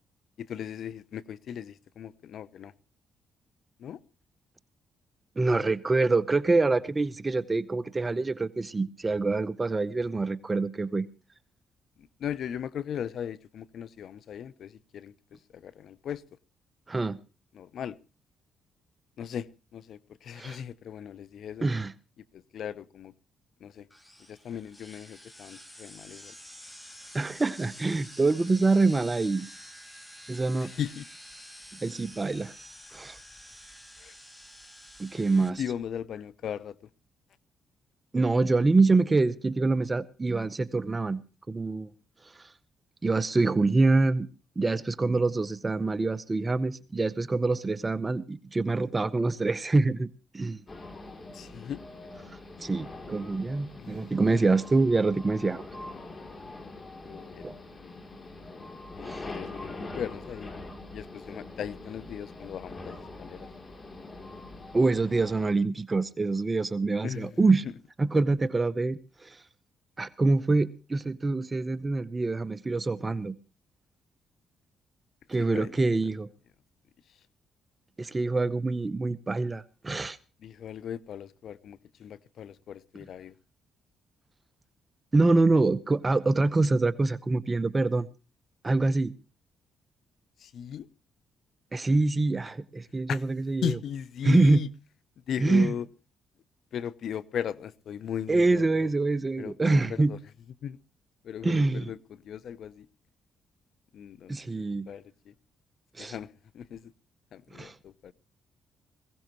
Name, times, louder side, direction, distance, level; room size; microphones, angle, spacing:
voice 1, 0.4-2.7 3.8-4.0 12.0-16.2 17.5-18.0 19.2-21.7 22.3-23.1 23.6-23.9 24.3-26.3 30.6-31.1 34.0-34.1 35.6-36.8 51.3-51.8 53.7-54.4 57.0-57.5 57.8-58.3 58.9-60.5 60.9-63.5 67.0-67.5 75.4-75.7 80.4-83.3 90.4-90.9 93.1-93.2 93.6-94.7 95.3-95.9 96.7-98.9 99.4-100.2 100.6-100.8 101.2-102.0 102.2-102.9 103.9-104.6 104.9-105.3 106.0-106.9 107.3-108.1, left 9 dB, 65° left, 0.8 m, -37 dB
voice 2, 5.4-11.1 16.9-17.2 20.4-20.6 21.6-21.9 27.1-29.5 30.3-30.7 31.8-32.5 32.9-33.2 35.0-35.6 38.1-41.9 42.4-42.5 43.0-44.3 44.6-50.1 50.3-50.6 52.2-55.7 57.4-57.5 59.0-59.3 64.7-67.7 68.0-69.4 70.0-73.3 75.3-76.3 78.0-80.2 85.1-88.1 88.6-89.1 91.7-93.8 94.2-94.6 95.4-95.7 98.3-100.1 101.4-101.9 104.3-104.9 106.0-106.2 107.5-107.7, right 3 dB, 25° right, 0.8 m, -25 dB
sound 1, 23.9-35.5, equal, 10° left, 2.8 m, -48 dB
sound 2, 50.7-65.5, left 2 dB, 30° left, 2.9 m, -43 dB
21.0 x 16.5 x 3.0 m
cardioid pair, 90°, 0 cm